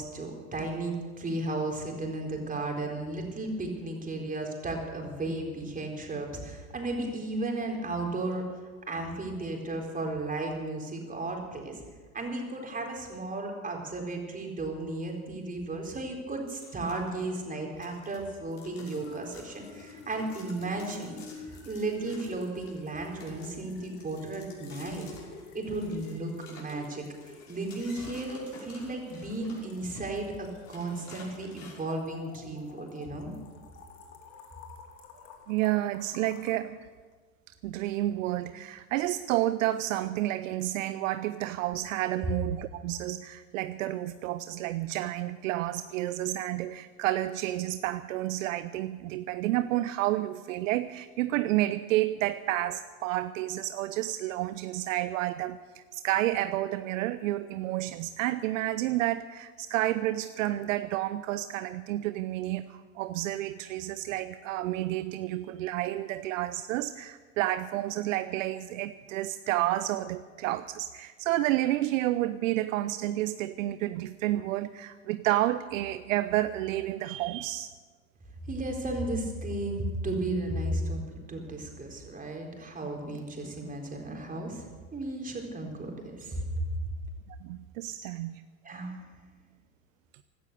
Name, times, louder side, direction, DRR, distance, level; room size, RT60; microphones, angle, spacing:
voice 1, 0.0-8.4 8.9-11.8 12.1-21.2 21.5-25.1 25.5-33.3 35.1-35.3 78.4-81.0 81.3-84.7 84.9-86.4 88.0-88.1 88.6-89.0, right 2 dB, 20° right, 1 dB, 4.0 m, -34 dB
sound 1, 16.5-18.2 18.5-31.9, left 3 dB, 40° left, 6.1 m, -51 dB
sound 2, 18.9-36.5, left 4 dB, 60° left, 2.9 m, -50 dB
voice 2, 35.5-36.8 37.6-77.7 87.3-88.4, right 15 dB, 65° right, 13 dB, 0.7 m, -30 dB
16.5 x 13.0 x 6.8 m, 1.5 s
hypercardioid pair, 85°, 43 cm